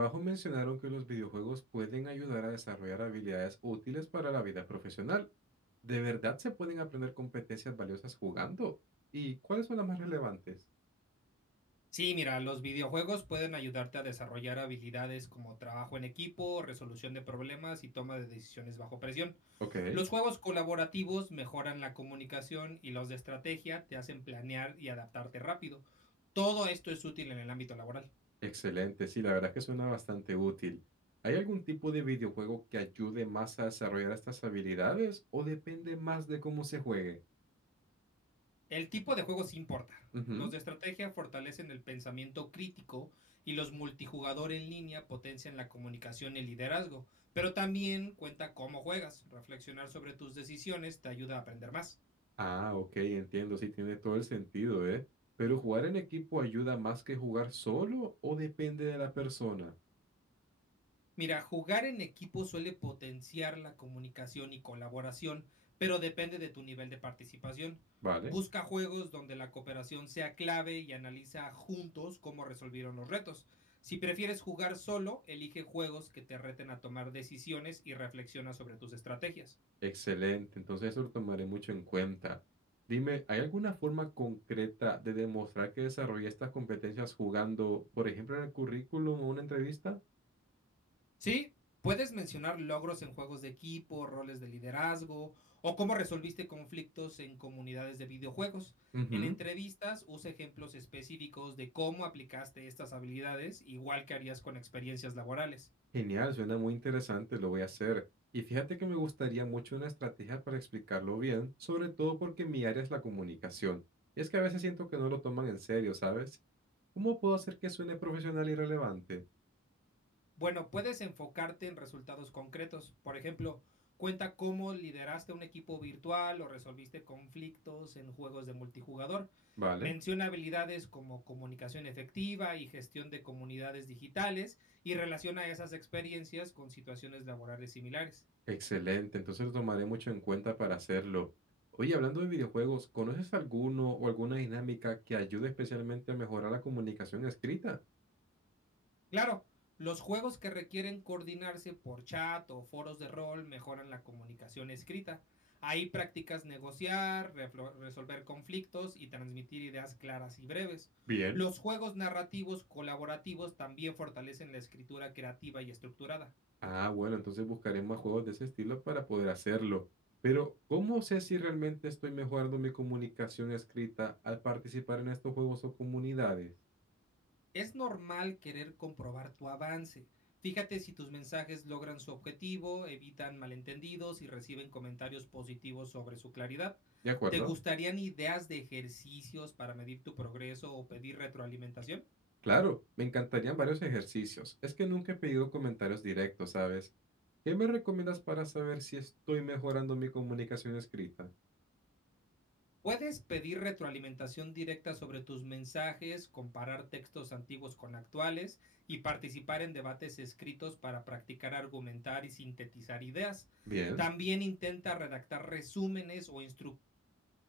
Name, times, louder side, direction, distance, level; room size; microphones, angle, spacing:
voice 1, 0.0-5.3 5.8-8.7 9.1-10.5 19.7-20.0 28.4-30.8 31.2-37.2 40.1-40.5 52.4-55.0 55.4-59.7 68.0-68.4 79.8-82.4 82.9-90.0 98.9-99.4 105.9-108.0 108.3-113.8 114.2-116.3 117.0-119.2 129.6-129.9 138.5-141.3 141.8-147.8 161.1-161.4 166.6-169.8 170.2-176.5 187.0-187.5 192.4-196.9 197.5-201.3 213.7-214.0, right 3 dB, 45° right, 0.7 m, -36 dB
voice 2, 11.9-19.6 19.9-25.8 26.4-28.1 38.7-40.0 40.3-47.0 47.4-51.9 61.2-65.4 65.8-67.8 68.3-73.4 73.8-79.5 91.2-91.5 91.8-95.3 95.6-98.7 99.1-105.7 120.4-123.6 124.0-129.2 129.8-134.5 134.8-138.2 149.1-149.4 149.8-155.2 155.6-160.8 161.3-166.3 177.5-180.0 180.4-186.7 187.3-192.0 202.8-208.5 208.9-213.4 214.0-216.7, left 1 dB, 35° left, 0.7 m, -41 dB
2.3 x 2.2 x 2.7 m
head